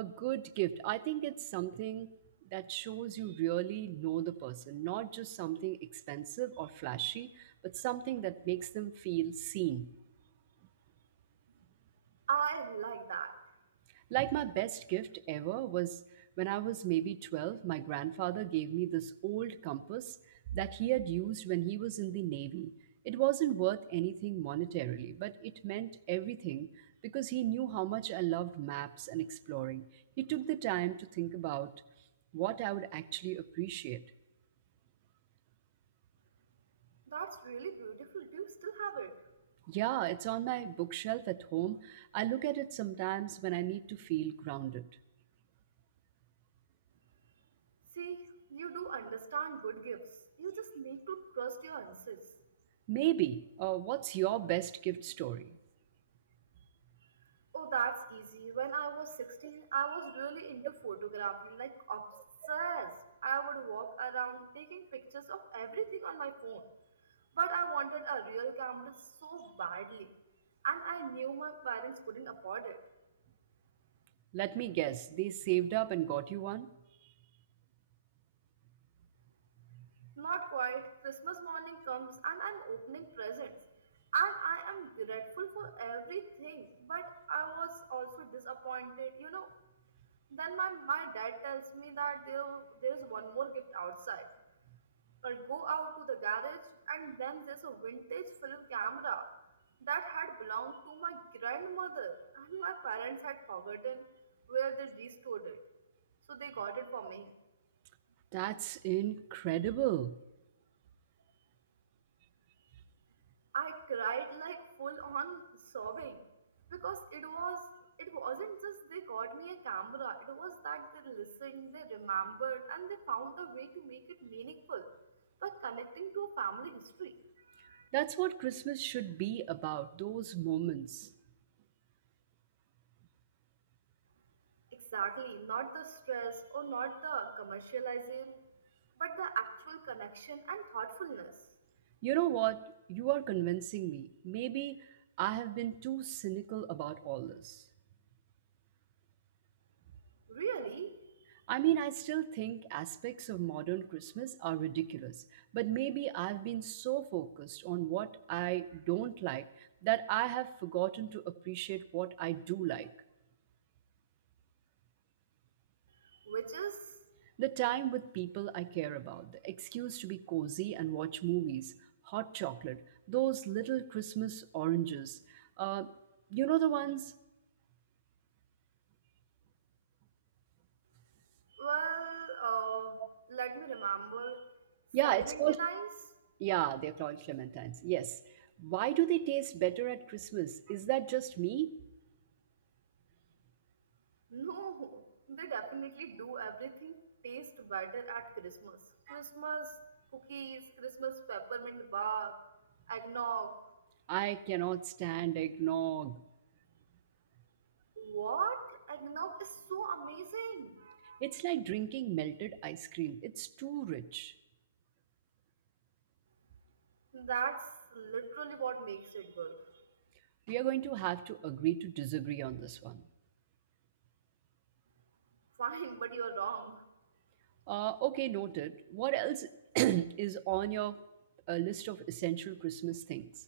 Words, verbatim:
A good gift. I think it's something that shows you really know the person, not just something expensive or flashy, but something that makes them feel seen. I like that. Like my best gift ever was when I was maybe twelve, my grandfather gave me this old compass that he had used when he was in the Navy. It wasn't worth anything monetarily, but it meant everything because he knew how much I loved maps and exploring. He took the time to think about what I would actually appreciate. That's really beautiful. Do you still have it? Yeah, it's on my bookshelf at home. I look at it sometimes when I need to feel grounded. See, you do understand good gifts. You just need to trust your answers. Maybe. Uh, what's your best gift story? Oh, that's easy. When I was sixteen, I was really into photography, like obsessed. I would walk around taking pictures of everything on my phone. But I wanted a real camera so badly, and I knew my parents couldn't afford it. Let me guess, they saved up and got you one? Not quite. Christmas morning comes and I'm opening presents. And I am grateful for everything. But I was also disappointed. You know, then my, my dad tells me that there, there's one more gift outside. I'll go out to the garage and then there's a vintage film camera that had belonged to my grandmother and my parents had forgotten where they restored it. So they got it for me. That's incredible. I cried like full on sobbing because it was it wasn't just they got me a camera, it was that they listened, they remembered, and they found a way to make it meaningful by connecting to a family history. That's what Christmas should be about, those moments. Exactly, not the stress or not the commercializing, but the actual connection and thoughtfulness. You know what? You are convincing me. Maybe I have been too cynical about all this. Really? I mean, I still think aspects of modern Christmas are ridiculous, but maybe I've been so focused on what I don't like that I have forgotten to appreciate what I do like. Which is The time with people I care about, the excuse to be cozy and watch movies, hot chocolate, those little Christmas oranges. Uh, you know the ones? well, uh, let me remember. Yeah, it's called. Clementines? Yeah, they're called clementines. Yes. Why do they taste better at Christmas? Is that just me? No, they definitely do everything taste better at Christmas. Christmas cookies, Christmas peppermint bar, eggnog. I cannot stand eggnog. What? Eggnog is so amazing. It's like drinking melted ice cream. It's too rich. That's literally what makes it good. We are going to have to agree to disagree on this one. Fine, but you're wrong. Uh, okay, noted. What else is on your uh, list of essential Christmas things?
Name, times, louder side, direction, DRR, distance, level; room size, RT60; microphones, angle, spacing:
voice 1, 0.0-2.1 2.5-5.8 6.1-9.8 14.1-20.1 20.5-22.7 23.0-29.8 30.2-31.7 32.3-34.0 39.7-44.8 52.9-55.5 74.3-76.7 108.3-110.1 127.9-131.1 142.0-142.6 142.9-144.8 145.2-147.6 151.5-162.9 167.4-171.7 172.0-172.8 173.1-175.9 176.3-177.1 184.9-185.6 186.4-188.1 188.6-191.7 199.1-199.2 204.1-206.2 211.2-214.3 220.5-223.0 227.7-229.5 229.7-231.0 231.5-233.3, right 15 dB, 35° right, 13 dB, 0.7 m, -34 dB
voice 2, 12.3-13.4 37.1-39.1 47.9-50.1 50.4-52.2 57.5-62.1 62.5-63.0 63.2-66.6 67.3-68.9 69.2-70.1 70.6-72.8 80.2-83.6 84.1-89.5 90.3-94.3 95.2-99.3 99.8-104.0 104.5-105.6 106.3-107.3 113.5-115.4 115.7-116.2 116.7-117.7 118.0-124.9 125.4-127.1 127.4-127.9 134.7-138.4 139.0-141.3 150.3-151.0 166.2-166.9 181.5-183.0 183.3-184.4 185.0-185.9 194.3-195.0 195.3-198.8 199.1-199.7 200.1-202.4 202.9-203.6 208.0-211.2 217.1-219.6 225.6-226.8, right 7 dB, 65° right, 6 dB, 1.7 m, -38 dB
22.5 x 14.0 x 2.9 m, 1.0 s
hypercardioid pair, 155°, 0 cm